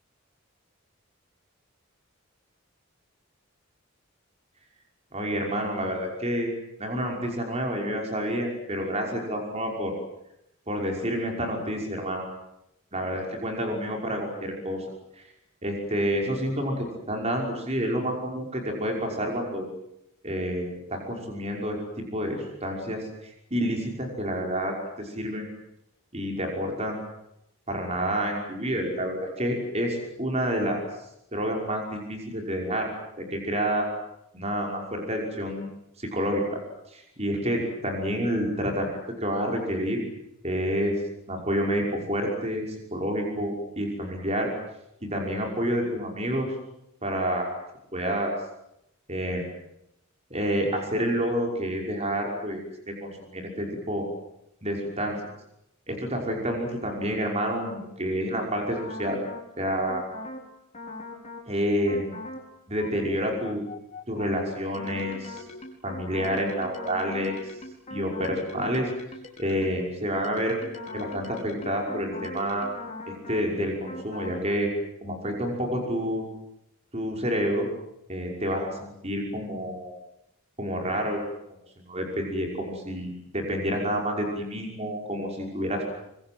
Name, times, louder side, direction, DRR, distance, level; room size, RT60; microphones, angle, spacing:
voice 1, 5.1-6.5 6.8-10.0 10.7-12.3 12.9-14.9 15.2-15.3 15.6-19.7 20.2-25.5 26.1-27.0 27.7-30.8 31.3-32.9 33.2-33.9 34.3-35.7 36.0-36.4 36.9-40.0 40.4-41.0 41.3-44.5 45.0-46.6 47.0-47.5 47.9-48.3 49.1-49.5 50.3-54.1 54.6-55.2 55.9-59.2 59.6-60.0 61.5-62.1 62.7-63.6 64.1-65.5 65.8-67.5 67.9-68.9 69.4-70.6 70.9-72.7 73.1-74.7 75.0-76.2 76.9-77.7 78.1-79.9 80.6-81.3 81.8-85.8, equal, 30° right, 1 dB, 5.7 m, -29 dB
sound 1, 58.7-59.5 59.9-60.5 60.7-61.5 61.9-62.5 62.8-69.8 70.2-73.5 73.9-74.5, left 2 dB, 30° left, 5.0 m, -41 dB
26.0 x 24.5 x 7.9 m, 0.81 s
head